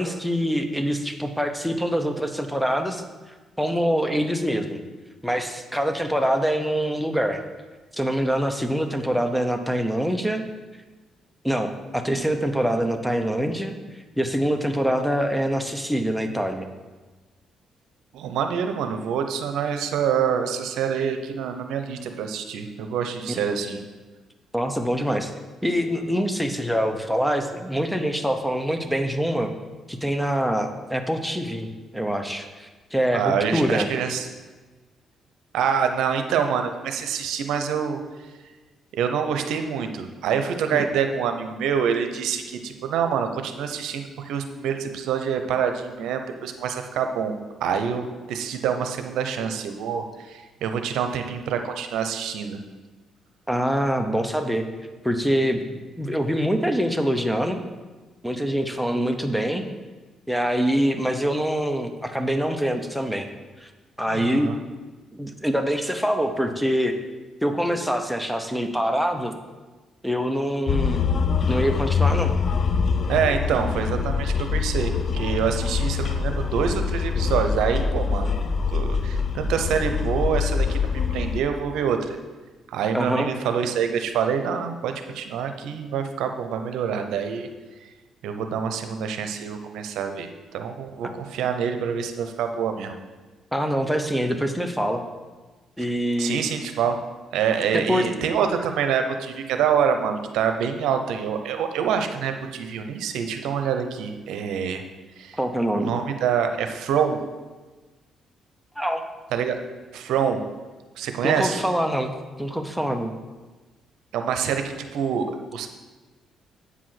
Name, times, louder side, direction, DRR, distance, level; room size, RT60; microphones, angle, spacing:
voice 1, 0.0-3.0 3.6-4.8 5.2-7.4 7.9-10.4 11.4-13.7 14.2-16.7 23.3-23.4 24.5-25.3 25.6-29.5 29.9-33.9 40.7-40.9 53.5-54.6 55.0-55.6 56.0-57.6 58.2-59.6 60.3-63.3 63.6-63.7 64.0-64.5 65.1-67.0 67.4-69.3 70.0-71.1 71.5-72.3 82.9-83.3 91.0-91.1 93.5-95.0 95.8-96.4 97.9-98.0 105.4-106.0 108.8-109.0 111.2-112.1 112.4-113.1, equal, ahead, 6 dB, 0.8 m, -24 dB
voice 2, 18.1-23.8 33.1-34.3 35.5-38.0 39.0-52.6 64.1-64.6 73.1-82.2 82.7-87.5 88.2-93.0 96.2-97.0 97.3-104.8 105.2-105.4 105.7-107.2 109.3-109.6 109.9-110.5 111.0-111.6 114.1-115.7, right 7 dB, 85° right, 6 dB, 0.7 m, -26 dB
sound 1, 70.7-81.4, left 5 dB, 50° left, 0.5 m, -24 dB
8.3 x 5.0 x 5.8 m, 1.3 s
cardioid pair, 90°, 0 cm